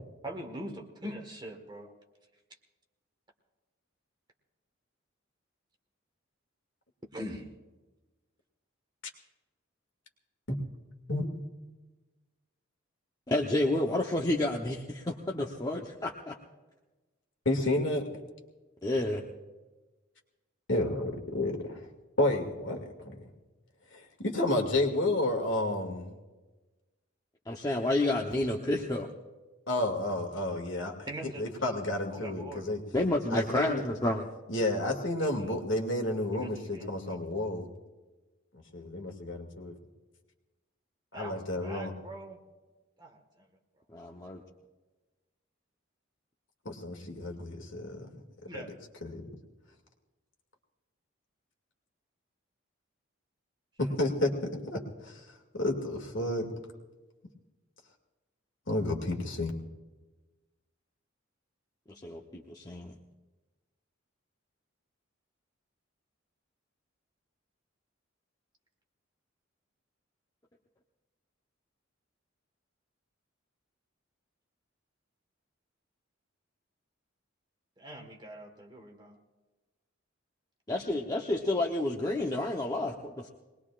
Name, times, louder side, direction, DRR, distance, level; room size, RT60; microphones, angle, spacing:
voice 1, 0.2-1.9 7.1-7.5 31.1-31.5 32.1-32.7 35.1-35.5 36.3-37.2 41.1-42.4 43.0-43.5 48.5-48.7 53.8-53.9 77.8-79.2, right 1 dB, 20° right, 2 dB, 1.6 m, -43 dB
voice 2, 11.1-11.4 17.5-18.1 20.7-21.8 22.2-23.2 23.9-26.1 29.7-30.9 31.2-32.8 33.3-33.8 34.5-37.7 38.7-39.7 41.1-41.9 46.6-48.2 49.0-49.3 53.8-55.2 55.5-56.5 58.7-59.5, left 1 dB, 65° left, 2 dB, 2.3 m, -31 dB
voice 3, 13.3-16.4 18.8-19.2 27.5-29.1 32.9-34.2 43.9-44.4 62.0-62.9 80.7-83.3, left 1 dB, 20° left, -1 dB, 0.9 m, -30 dB
22.5 x 20.0 x 2.5 m, 1.2 s
head